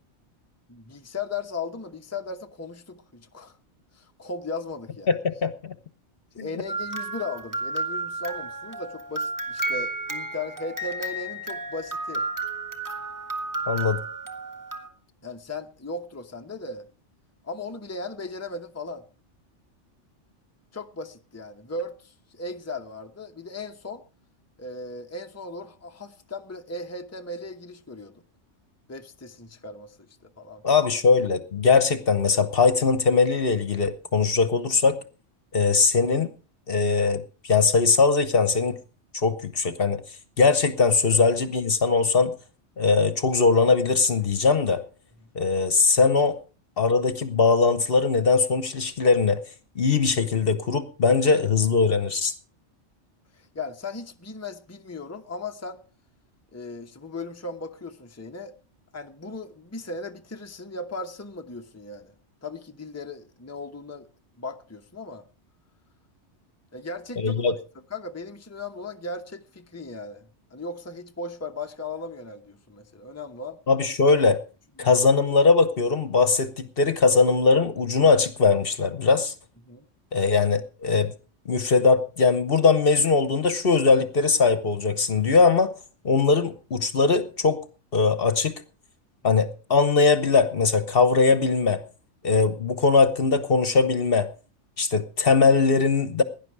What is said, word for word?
Bilgisayar dersi aldım da bilgisayar dersinde konuştuk. Hiç ko- kod yazmadık yani. E N G yüz bir aldım. E N G yüz bir siz almamışsınız da çok basit işte internet H T M L'nin çok basiti. Anladım. Yani sen yoktur o sende de. Ama onu bile yani beceremedim falan. Çok basitti yani. Word, Excel vardı. Bir de en son e, en sona doğru ha- hafiften böyle e H T M L'ye giriş görüyordum. Web sitesini çıkarması işte falan filan. Abi şöyle gerçekten mesela Python'ın temeliyle ilgili konuşacak olursak e, senin e, yani sayısal zekan senin çok yüksek. Hani gerçekten sözelci bir insan olsan e, çok zorlanabilirsin diyeceğim de e, sen o aradaki bağlantıları neden sonuç ilişkilerini iyi bir şekilde kurup bence hızlı öğrenirsin. Yani sen hiç bilmez bilmiyorum ama sen e, işte bu bölüm şu an bakıyorsun şeyine. Hani bunu bir senede bitirirsin, yaparsın mı diyorsun yani. Tabii ki dilleri ne olduğuna bak diyorsun ama ya gerçek çok Evet. basit. Kanka benim için önemli olan gerçek fikrin yani. Hani yoksa hiç boş ver başka alana mı yönel diyorsun mesela. Önemli olan Abi şöyle düşünce. kazanımlara bakıyorum bahsettikleri kazanımların ucunu açık vermişler biraz. Hı hı. E, yani e, müfredat yani buradan mezun olduğunda şu özelliklere sahip olacaksın diyor ama onların uçları çok e, açık. Hani anlayabilen mesela kavrayabilme, e, bu konu hakkında konuşabilme, işte temellerinden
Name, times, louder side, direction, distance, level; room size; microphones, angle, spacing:
voice 1, 0.7-3.5 3.9-5.2 6.3-12.3 15.2-16.9 17.4-19.0 20.7-24.0 24.6-28.2 28.9-30.6 41.1-41.2 45.2-45.3 53.3-55.8 56.5-58.6 58.9-62.1 62.4-64.1 64.4-65.2 66.7-73.6 74.8-75.0 79.6-79.9, left 3 dB, 15° left, 1.0 m, -37 dB
voice 2, 5.1-5.7 6.4-6.5 13.7-14.0 30.6-35.0 35.5-36.3 36.7-38.8 39.1-40.0 40.4-42.3 42.8-44.8 45.3-46.4 46.8-49.4 49.8-52.3 67.2-67.5 73.7-74.4 74.8-79.3 80.1-81.1 81.4-85.7 86.0-87.6 87.9-88.5 89.2-91.8 92.2-94.3 94.8-96.2, left 4 dB, 55° left, 1.2 m, -20 dB
sound 1, 6.7-14.9, right 2 dB, 15° right, 1.6 m, -32 dB
17.0 x 10.5 x 4.7 m
omnidirectional pair, 1.2 m